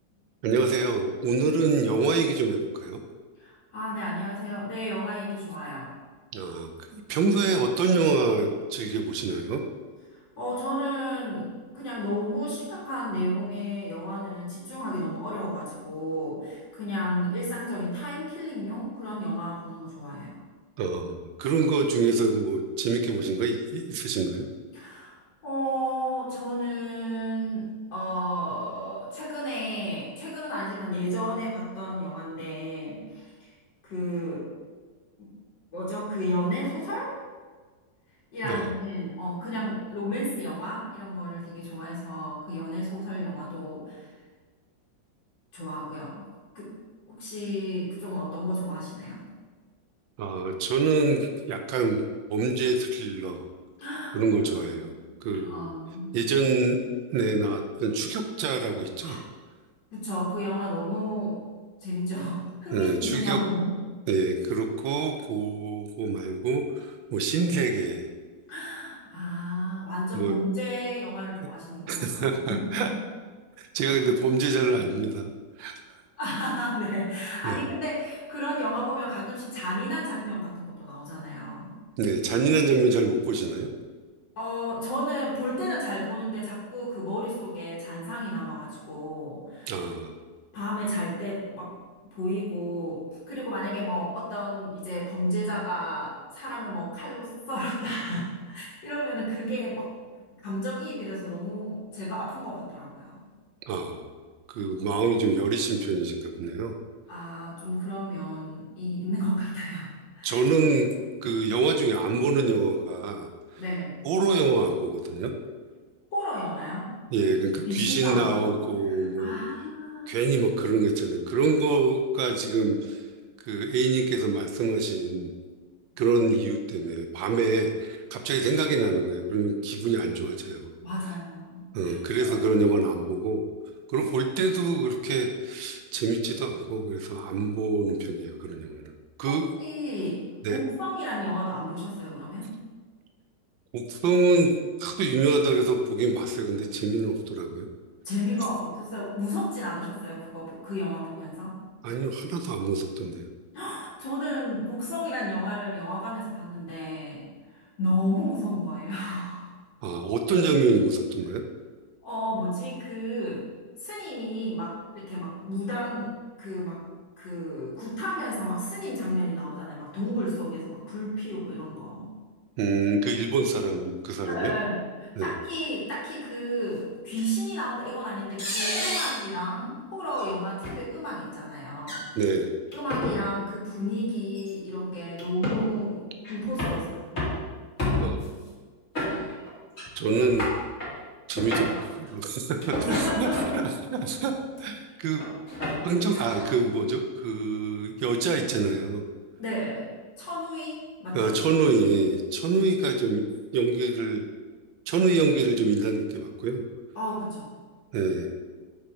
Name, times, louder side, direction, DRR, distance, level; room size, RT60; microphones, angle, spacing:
voice 1, 0.4-3.0 6.3-9.6 20.8-24.4 38.4-38.7 50.2-53.4 54.1-55.0 55.2-55.7 56.1-56.8 57.1-59.2 62.7-63.4 64.1-68.0 70.1-70.3 71.9-72.9 73.6-75.3 75.6-75.7 77.4-77.6 82.0-83.7 89.7-90.1 103.7-104.1 104.5-106.7 110.2-110.9 111.2-113.3 114.0-115.3 117.1-119.4 120.1-123.0 123.5-125.3 126.0-130.7 131.7-133.4 133.9-138.9 139.2-139.4 140.4-140.6 143.7-144.5 144.8-147.7 151.8-153.3 159.8-161.4 172.6-174.5 175.2-175.3 182.2-182.5 188.0-188.3 190.0-190.5 191.3-193.6 193.9-194.3 194.6-195.2 195.8-199.0 201.1-203.2 203.5-204.2 204.9-206.6 207.9-208.3, right 4 dB, 85° right, 5 dB, 1.4 m, -26 dB
voice 2, 3.4-5.9 10.1-11.5 11.7-20.4 24.7-25.1 25.4-33.5 33.8-34.5 35.2-35.3 35.7-37.2 38.3-44.1 45.5-46.2 46.6-46.7 47.1-49.3 53.8-55.1 55.4-56.1 59.0-59.2 59.9-61.4 61.8-63.7 68.5-72.9 76.2-81.8 84.4-89.8 90.5-91.7 92.1-93.0 93.3-99.9 100.4-103.3 107.1-110.4 113.6-113.9 116.1-116.9 117.7-118.5 118.8-120.1 130.8-131.9 132.2-132.3 139.3-140.2 140.5-142.6 148.1-151.6 153.5-157.2 157.5-159.5 162.0-163.4 163.8-166.1 166.4-166.9 167.2-172.1 174.3-182.0 182.7-186.0 186.3-187.1 192.7-193.6 199.4-199.9 200.2-201.3 207.0-207.5, equal, 70° left, -7 dB, 2.1 m, -32 dB
sound 1, 177.1-177.2 178.4-179.2 180.1-180.2 180.6-180.8 181.8-182.0 182.7-183.2 184.3-184.5 185.2-185.6 186.2-186.8 187.2-187.4 187.8-188.3 188.9-189.5 189.8-189.9 190.1-190.9 191.3-191.8 192.6-193.7 194.2-194.6 195.2-196.5, left 1 dB, 45° left, 2.0 m, -30 dB
5.2 x 5.0 x 4.4 m, 1.4 s
omnidirectional pair, 2.0 m